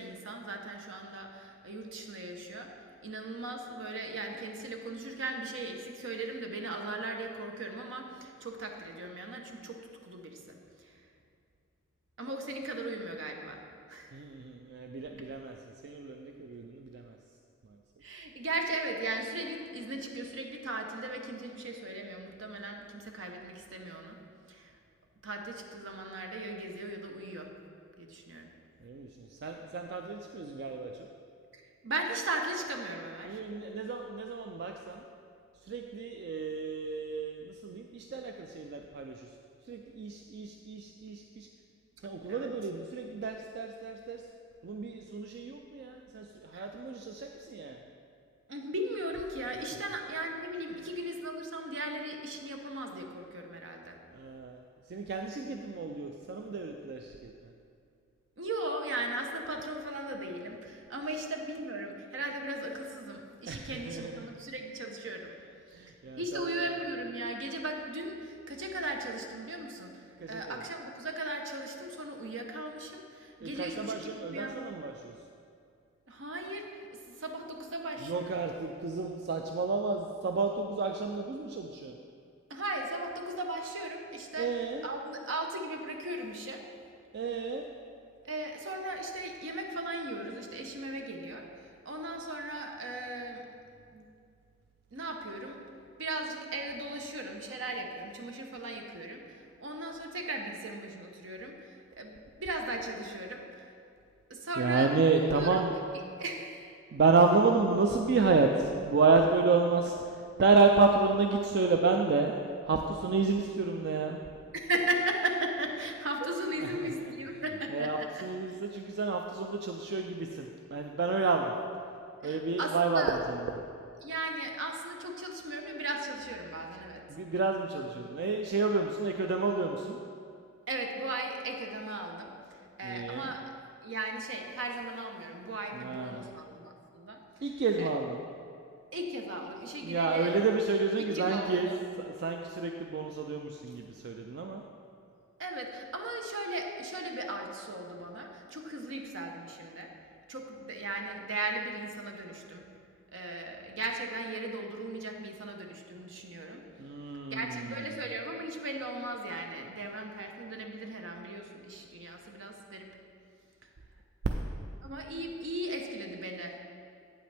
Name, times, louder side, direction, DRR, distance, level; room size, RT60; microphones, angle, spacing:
voice 1, 0.0-2.7 3.0-10.9 12.2-13.6 13.9-14.2 18.0-24.2 24.5-24.7 25.2-27.5 28.0-28.5 31.5-33.4 42.3-42.5 46.5-46.7 48.5-54.0 58.4-65.4 66.2-74.7 76.1-78.3 82.5-84.5 84.8-86.6 88.3-91.5 91.8-93.5 93.9-94.0 94.9-95.6 96.0-103.7 104.3-104.9 105.2-105.6 106.2-106.7 114.5-118.6 122.2-123.2 124.0-127.0 130.7-133.5 133.8-137.2 137.8-137.9 138.9-140.3 141.1-141.8 145.4-149.9 150.3-152.7 153.1-156.6 157.3-162.9 164.8-166.7, right 2 dB, 75° right, 3 dB, 0.8 m, -37 dB
voice 2, 14.1-15.6 15.8-17.2 28.8-31.1 33.2-35.0 35.6-39.3 39.7-41.5 42.0-44.2 44.6-47.8 54.1-54.6 54.9-57.5 63.5-64.3 65.7-66.7 70.2-70.6 73.4-75.1 78.0-82.0 84.4-84.9 87.1-87.7 104.6-105.7 106.9-112.3 112.6-114.2 116.6-117.1 117.7-121.5 122.2-123.6 127.1-130.0 132.8-133.3 135.7-136.3 137.4-138.2 139.8-141.7 142.0-144.6 156.8-157.9, right 4 dB, 55° right, 3 dB, 0.4 m, -30 dB
8.6 x 7.8 x 3.4 m, 2.4 s
head